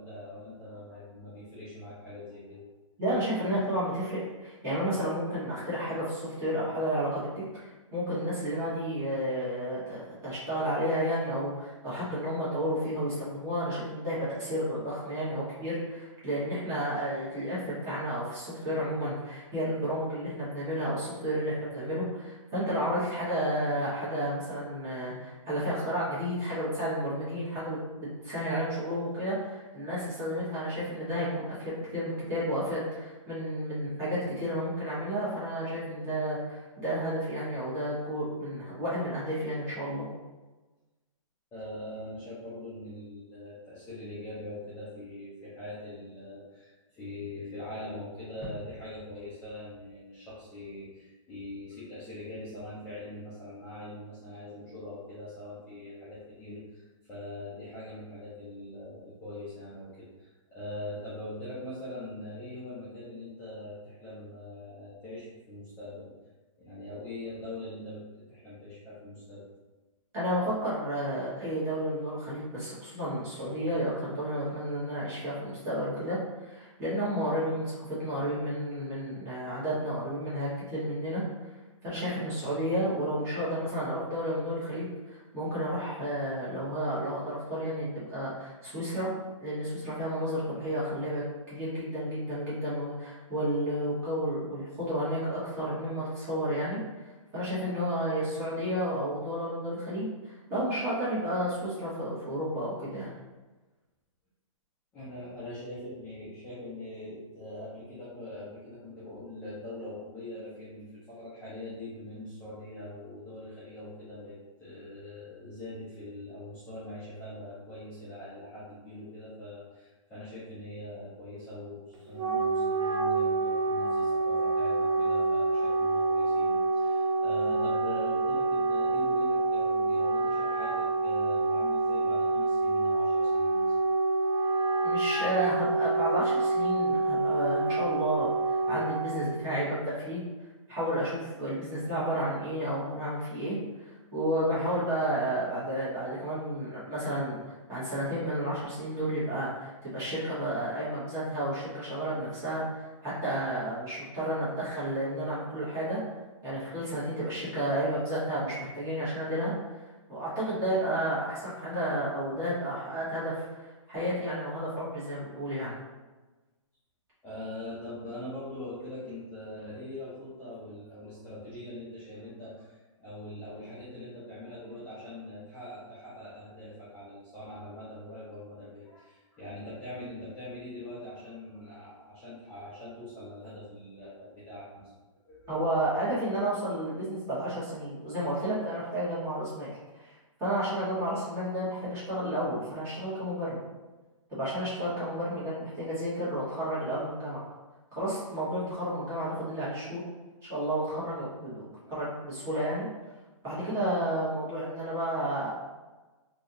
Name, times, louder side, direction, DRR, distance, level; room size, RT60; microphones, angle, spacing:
voice 1, 0.0-2.6 41.5-66.1 66.6-69.4 104.9-133.7 167.2-184.9 185.3-185.5 201.8-202.0, left 1 dB, 10° left, -12 dB, 0.6 m, -42 dB
voice 2, 3.0-7.3 7.5-40.1 70.1-81.2 81.8-89.1 89.4-96.8 97.3-103.1 134.8-140.2 140.7-156.0 156.4-159.8 160.1-165.8 185.5-189.7 190.0-193.6 194.3-197.4 197.9-200.0 200.5-202.9 203.4-205.5, equal, 15° right, -10 dB, 1.4 m, -31 dB
Wind instrument woodwind instrument, 121.9-139.4, right 3 dB, 60° right, 1.0 m, -27 dB
3.3 x 2.8 x 2.6 m, 1.2 s
hypercardioid pair, 165°, 18 cm